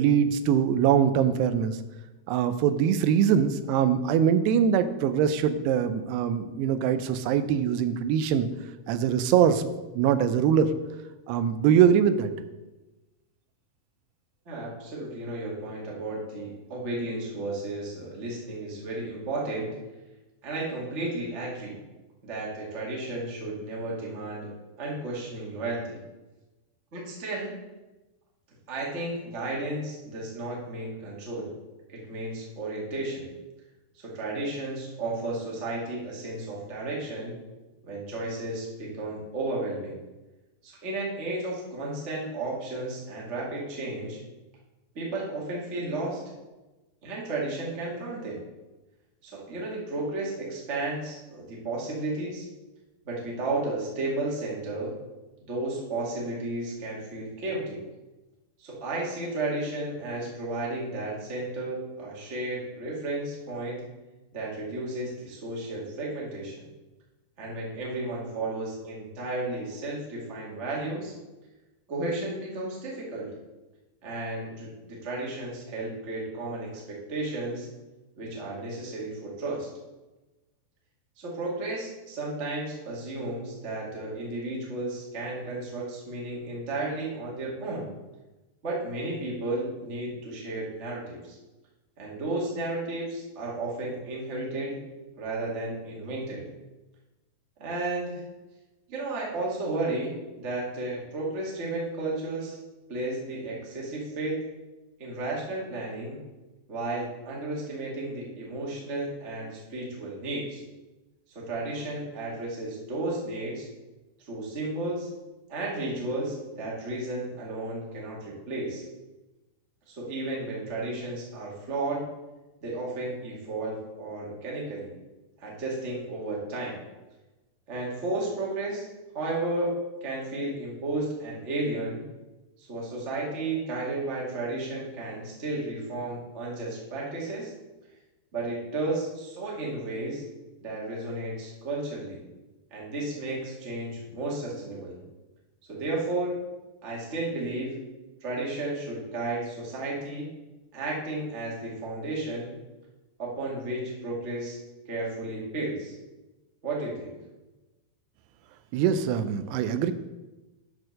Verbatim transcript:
leads to long-term fairness. Uh, for these reasons, um, I maintain that progress should, um, um, you know, guide society using tradition as a resource, not as a ruler. Um, do you agree with that? Yeah, absolutely. You know, your point about the obedience versus uh, listening is very important. And I completely agree that the tradition should never demand unquestioning loyalty. But still, I think guidance does not mean control, it means orientation. So, traditions offer society a sense of direction when choices become overwhelming. So, in an age of constant options and rapid change, people often feel lost, and tradition can prompt them. So, you know, the progress expands uh, the possibilities, but without a stable center, those possibilities can feel chaotic. So, I see tradition as providing that center, a shared reference point that reduces the social fragmentation. And when everyone follows entirely self defined values, cohesion becomes difficult. And tr- the traditions help create common expectations, which are necessary for trust. So, progress sometimes assumes that uh, individuals can construct meaning entirely on their own, but many people need to share narratives, and those narratives are often inherited rather than invented. And you know, I also worry that uh, progress driven cultures place the excessive faith in rational planning while underestimating the emotional and spiritual needs. So, tradition addresses those needs through symbols and rituals that reason alone cannot replace. So, even when traditions are flawed, they often evolve organically, adjusting over time. And forced progress, however, can feel imposed and alien, so a society guided by tradition can still reform unjust practices, but it does so in ways that resonates culturally, and this makes change more sustainable. So therefore, I still believe tradition should guide society, acting as the foundation upon which progress carefully builds. What do you think? Yes, um, I agree.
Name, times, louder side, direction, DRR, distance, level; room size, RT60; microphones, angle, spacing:
voice 1, 0.0-1.8 2.3-8.5 8.9-10.7 11.3-12.3 158.7-159.9, right 8 dB, 90° right, 11 dB, 2.7 m, -23 dB
voice 2, 14.4-19.8 20.4-21.8 22.2-24.5 24.8-26.0 26.9-27.5 28.7-31.5 31.9-33.2 33.9-37.4 37.8-40.0 40.6-44.2 44.9-46.2 47.0-48.4 49.2-52.4 53.0-54.9 55.5-57.8 58.6-63.8 64.3-66.7 67.4-71.1 71.9-73.3 74.0-77.7 78.2-79.7 81.2-87.9 88.6-91.4 92.0-94.8 95.2-96.5 97.6-98.2 98.9-102.6 102.9-104.4 105.0-106.2 106.7-110.6 111.3-113.7 114.2-115.1 115.5-118.8 119.9-122.0 122.6-124.9 125.4-126.8 127.7-128.9 129.1-129.7 130.0-132.0 132.6-137.5 138.3-140.2 140.6-142.2 142.7-145.0 145.7-146.4 146.8-147.8 148.2-150.3 150.7-152.5 153.2-154.6 154.8-155.9 156.6-157.1, right 2 dB, 30° right, -4 dB, 1.2 m, -33 dB
8.4 x 4.5 x 6.4 m, 1.1 s
omnidirectional pair, 4.6 m